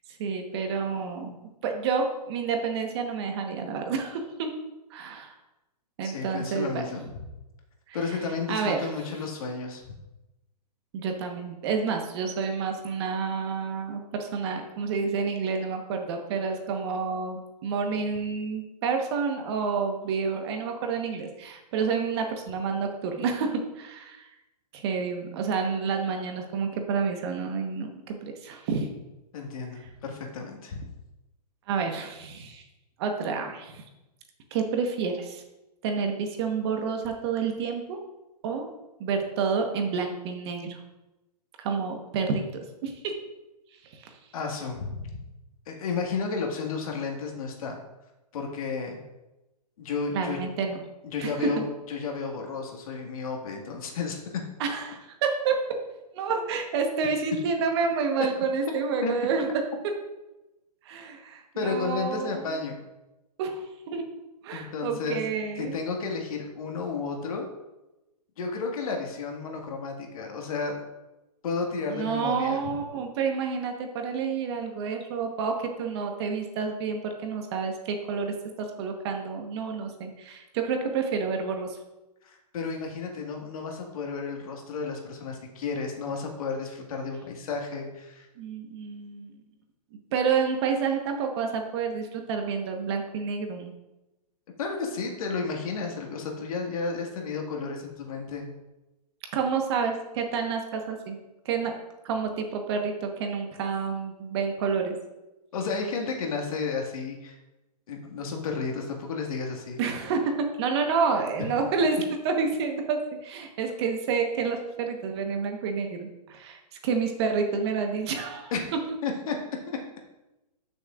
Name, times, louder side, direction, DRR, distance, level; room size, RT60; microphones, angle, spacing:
voice 1, 0.2-1.4 1.6-4.5 4.9-5.3 6.0-6.8 7.9-8.0 8.5-8.9 10.9-24.3 24.7-28.9 31.7-32.6 33.0-33.8 34.5-35.4 35.8-38.0 38.4-38.7 39.0-40.8 41.6-42.4 42.8-43.2 43.9-44.1 50.1-50.8 51.2-51.6 54.6-55.6 56.1-59.6 60.8-62.4 63.4-64.1 64.4-65.8 71.9-81.8 88.4-89.3 90.1-93.7 99.3-101.2 101.4-101.7 102.0-104.9 109.8-118.8, right 5 dB, 40° right, 4 dB, 1.2 m, -29 dB
voice 2, 6.0-7.1 7.9-9.8 29.3-30.8 44.3-45.2 45.7-47.8 48.3-49.0 49.8-50.4 51.0-54.4 59.0-59.1 61.6-62.8 64.5-65.2 65.6-67.5 68.4-70.8 71.4-72.6 82.2-88.3 94.6-98.5 105.5-107.4 107.9-109.8 118.5-118.6 119.0-119.4 119.7-119.8, left 4 dB, 60° left, 1 dB, 1.8 m, -32 dB
13.5 x 6.5 x 2.5 m, 1.0 s
hypercardioid pair, 145°, 21 cm